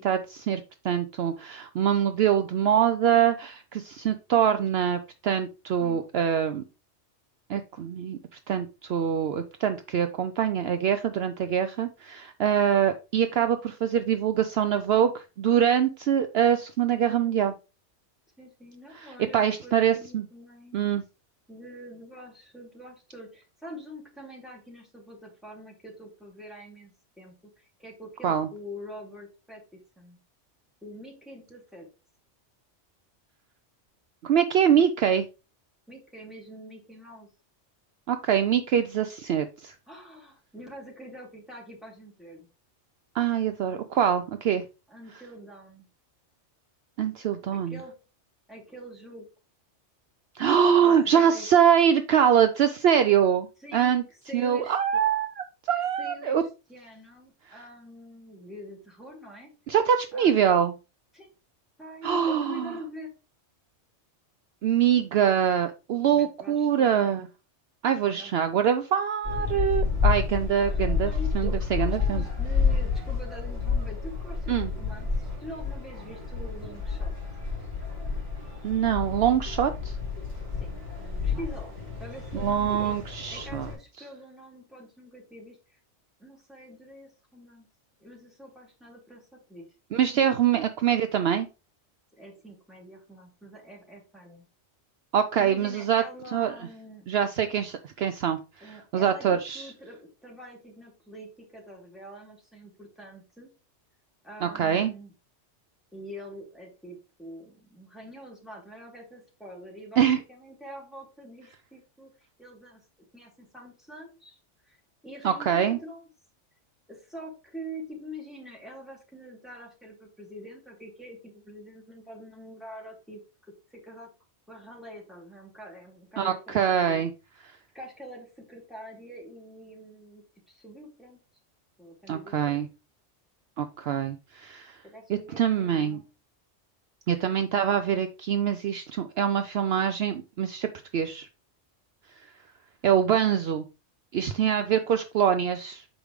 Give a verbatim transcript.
há de ser, portanto, uma modelo de moda que se torna, portanto, uh, portanto, portanto, que acompanha a guerra, durante a guerra, uh, e acaba por fazer divulgação na Vogue durante a Segunda Guerra Mundial. Sim, sim. Não, epá, isto parece-me... Hum. De, de baixo, de baixo todo. Sabes um que também está aqui nesta plataforma que eu estou para ver há imenso tempo, que é com aquele, o Robert Pattinson, o Mickey dezassete. Como é que é Mickey? Mickey, mesmo Mickey Mouse. Ok, Mickey dezassete. Nem vais acreditar o que está aqui para a gente ver. Ai, adoro. O qual? O quê? Until Dawn. Until Dawn. Aquele, aquele jogo. Oh, já sei! Cala-te, a sério! Sim, Until... Ah, saiu este ano, um, de terror, não é? Já está disponível? Sim. Ai, oh, ver. Miga, loucura! Ai, vou já agora gravar! Ai, ganda, ganda filme, deve ser ganda filme. Desculpa, estás a interromper. Tu gostas hum. de romances? Tu já alguma vez viste o Long Shot? Não, Long Shot? Long Shot. Pelo nome podes nunca ter visto. Não sei, adorei esse romance. Mas eu sou apaixonada por essa atriz. Mas tem a, a comédia também? É sim, comédia e romance. Mas é, é funny. Ok, mas os atores... Já sei quem, quem são. Os ela atores. Tra trabalha tipo na política, estás a ver? Ela é uma pessoa importante. Um, ok. E ele é tipo um ranhoso, vá, também não quero ser spoiler. E basicamente é à volta disso, tipo, eles conhecem-se há muitos anos e reencontram-se. Só que, tipo, imagina, ela vai se candidatar, acho que era para presidente, ou o que é que é, e tipo, o presidente não pode namorar ou tipo, ser casado com a ralé, sabe? É um bocado. É um bocado ok. Assim. Porque acho que ela era secretária e tipo, subiu, pronto. Ok. Ok. Eu também, eu também estava a ver aqui, mas isto é uma filmagem, mas isto é português. É o Banzo. Isto tem a ver com as colónias.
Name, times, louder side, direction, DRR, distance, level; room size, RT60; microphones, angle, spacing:
voice 1, 0.0-6.6 7.5-8.2 8.5-17.5 19.0-20.2 20.7-21.0 28.2-28.5 34.2-35.3 38.1-39.7 43.1-44.6 47.0-47.8 50.4-53.5 53.7-54.0 54.3-56.4 57.5-57.6 59.7-60.8 62.0-62.7 64.6-67.3 67.8-71.1 71.3-72.2 74.5-74.7 78.6-80.0 82.3-83.7 89.9-91.5 95.1-96.0 96.3-96.5 97.1-99.7 104.4-104.9 110.0-110.2 115.2-115.8 126.2-127.1 132.1-132.7 133.6-134.8 135.1-136.0 137.1-140.7 140.9-141.3 142.8-143.6 144.1-145.8, right 9 dB, 65° right, 9 dB, 0.8 m, -24 dB
voice 2, 18.4-20.8 21.5-30.2 30.8-31.9 35.9-37.3 39.9-42.5 44.9-45.9 47.5-48.0 48.5-49.3 50.8-51.5 53.6-55.0 55.8-59.5 60.1-60.4 61.1-61.3 61.8-63.1 66.1-67.2 67.9-68.3 71.0-77.1 80.6-83.0 83.3-85.6 86.2-87.7 88.0-89.6 92.2-94.5 95.3-97.1 98.6-103.5 104.2-105.1 105.9-112.1 112.4-112.8 113.1-114.4 114.7-114.8 115.0-116.1 116.9-123.2 123.7-124.1 124.5-127.0 127.7-131.2 131.8-132.5 134.8-136.0, equal, ahead, -3 dB, 2.7 m, -45 dB
sound 1, 69.2-83.7, left 5 dB, 35° right, 3.9 m, -30 dB
8.0 x 5.0 x 3.1 m, 0.30 s
omnidirectional pair, 1.2 m